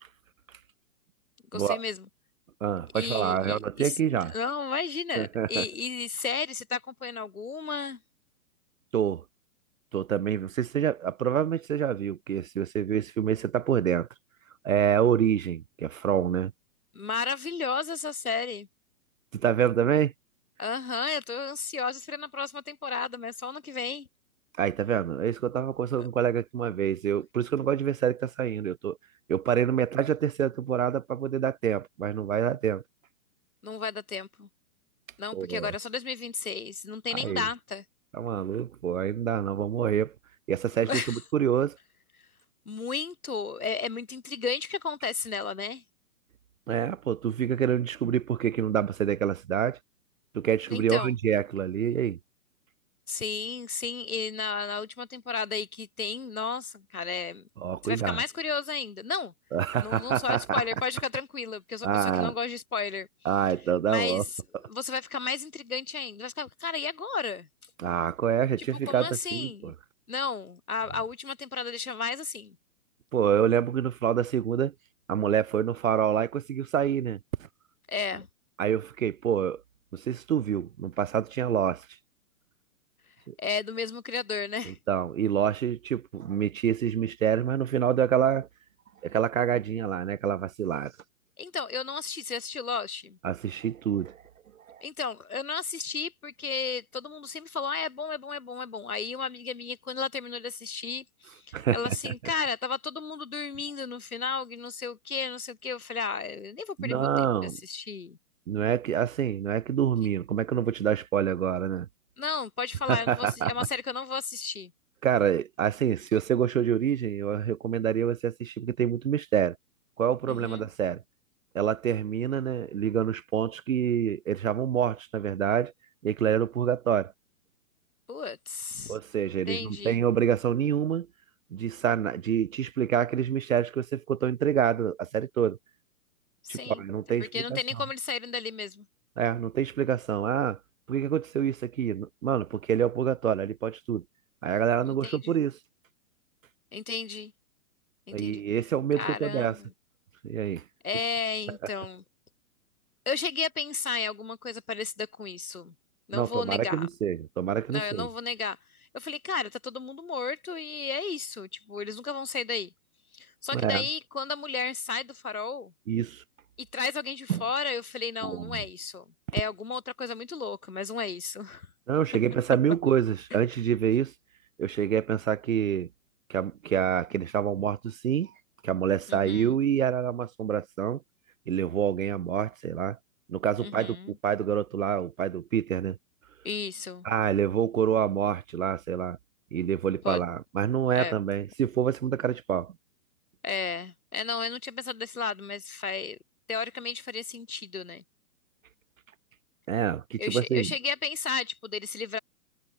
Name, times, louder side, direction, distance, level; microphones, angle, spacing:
voice 1, 1.5-2.1 2.9-4.0 4.3-8.0 16.9-18.7 20.6-24.1 26.0-26.1 33.6-34.5 35.2-37.8 40.9-41.2 42.7-45.8 50.7-51.1 53.1-57.4 57.8-59.3 59.8-63.1 63.9-64.2 64.7-67.5 68.9-69.7 70.1-72.6 77.9-78.3 83.4-84.8 91.4-93.2 94.8-108.2 112.2-114.7 120.3-120.7 128.1-129.0 129.5-130.0 136.4-136.8 137.3-138.8 145.0-145.4 146.7-147.3 148.1-148.4 149.0-149.7 150.8-152.0 153.1-155.7 156.1-156.9 157.7-158.6 158.9-162.7 163.1-165.7 166.6-169.0 169.3-171.7 179.1-179.6 183.6-184.2 186.4-187.1 190.0-190.2 190.9-191.1 193.4-196.2 196.5-198.0 200.2-202.2, left 5 dB, 80° left, 4.2 m, -33 dB
voice 2, 2.6-4.3 5.1-5.6 8.9-9.2 9.9-14.1 14.6-16.5 19.3-20.1 24.6-29.0 29.3-32.8 35.3-35.7 37.2-37.5 38.1-40.1 40.5-41.8 46.7-49.8 50.3-52.2 57.6-58.2 59.5-60.6 61.8-62.3 63.2-64.2 67.8-69.7 73.1-74.7 75.1-77.2 78.6-79.6 79.9-81.8 83.3-83.4 84.6-88.5 89.0-90.9 93.2-94.2 94.7-94.8 101.5-102.1 106.8-107.6 108.5-111.9 112.9-113.5 115.0-119.6 120.0-121.0 121.5-125.7 126.0-127.1 128.9-131.1 131.5-135.6 136.5-137.6 139.2-140.6 140.9-144.0 144.4-145.6 148.1-149.6 150.2-150.6 156.1-158.1 163.5-163.9 165.9-166.2 167.3-167.4 168.2-168.6 171.9-174.1 174.6-175.9 176.3-178.3 178.6-181.0 181.5-183.0 183.3-184.0 184.2-186.0 187.0-189.2 189.5-192.7 199.7-200.7, right 9 dB, 65° right, 1.1 m, -27 dB
figure-of-eight pair, 125°, 43 cm